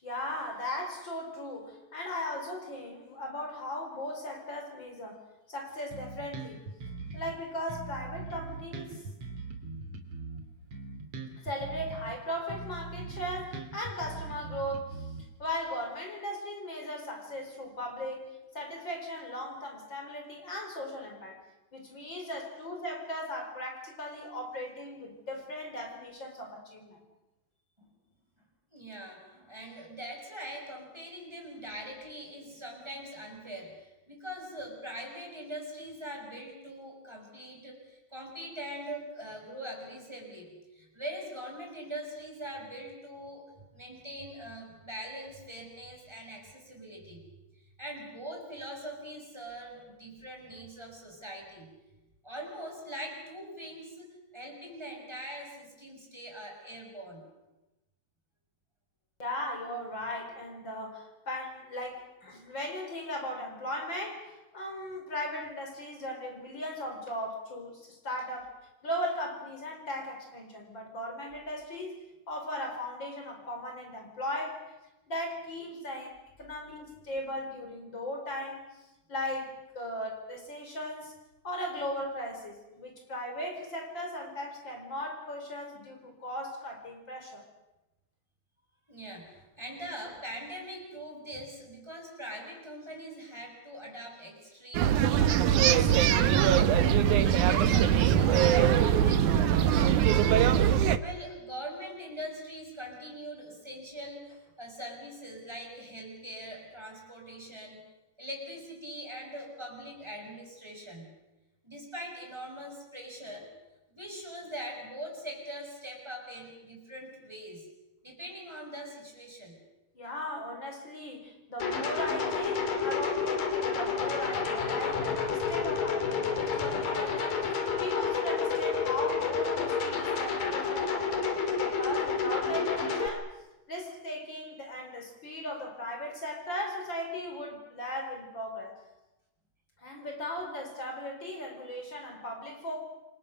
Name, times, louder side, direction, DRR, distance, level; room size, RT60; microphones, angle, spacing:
voice 1, 0.0-5.2 5.5-6.6 7.1-9.0 11.4-15.1 15.4-21.4 21.7-27.0 59.2-68.5 68.8-72.0 72.3-74.6 75.1-78.6 79.1-81.2 81.4-87.4 119.9-131.3 131.6-133.3 133.7-138.7 139.8-142.8, left 1 dB, 30° left, 3 dB, 5.0 m, -37 dB
Bass guitar, 5.9-7.4 7.7-12.2 12.5-15.5, right 3 dB, 45° right, 3.6 m, -41 dB
voice 2, 28.7-47.2 47.8-51.7 52.2-57.2 88.9-96.9 97.1-100.4 100.8-107.8 108.2-111.1 111.6-113.5 113.9-117.7 118.0-119.6, equal, 5° right, 1 dB, 6.5 m, -42 dB
sound 1, 94.7-101.0, right 9 dB, 70° right, 2.3 m, -22 dB
sound 2, 121.6-133.1, left 5 dB, 70° left, 4.3 m, -30 dB
29.0 x 24.0 x 6.7 m, 1.0 s
omnidirectional pair, 4.0 m